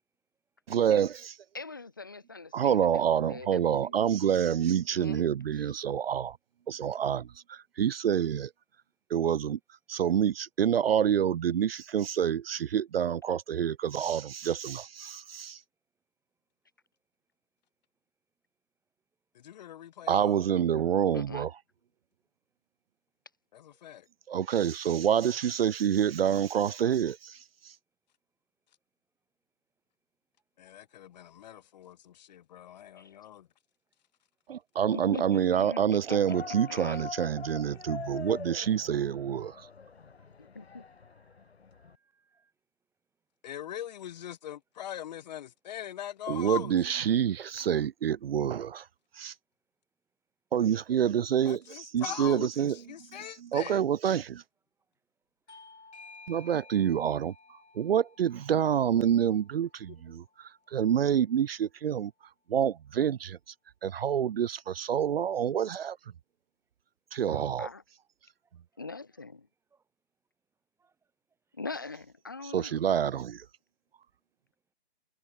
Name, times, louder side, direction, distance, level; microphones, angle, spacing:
voice 1, 0.7-1.4 2.5-6.4 6.7-8.5 9.1-9.6 9.9-15.6 20.1-21.5 24.3-27.4 27.6-27.7 34.5-39.7 46.3-48.9 49.2-49.3 50.5-52.8 53.4-54.4 56.3-57.3 57.8-62.1 62.5-63.4 63.8-66.0 67.1-67.7 72.5-73.4, right 9 dB, 60° right, 0.5 m, -27 dB
voice 2, 1.5-3.9 4.9-5.3 5.5-5.6 21.1-21.5 33.0-33.1 34.9-36.2 36.5-37.0 40.4-40.8 58.7-58.9 67.6-67.8 68.8-69.5 71.5-72.8, left 3 dB, 20° left, 0.3 m, -42 dB
voice 3, 19.3-20.4 23.5-24.1 30.6-33.5 43.4-46.7 51.5-53.8 60.1-60.2, left 11 dB, 40° left, 1.2 m, -41 dB
sound 1, 36.1-42.0, left 5 dB, 70° left, 3.5 m, -43 dB
voice 4, 40.7-42.5 68.4-68.8 69.7-69.8 70.8-71.1 71.5-71.6, right 5 dB, 10° right, 6.3 m, -73 dB
Bell / Doorbell, 55.5-60.7, left 3 dB, 85° left, 2.2 m, -55 dB
figure-of-eight pair, 135°, 33 cm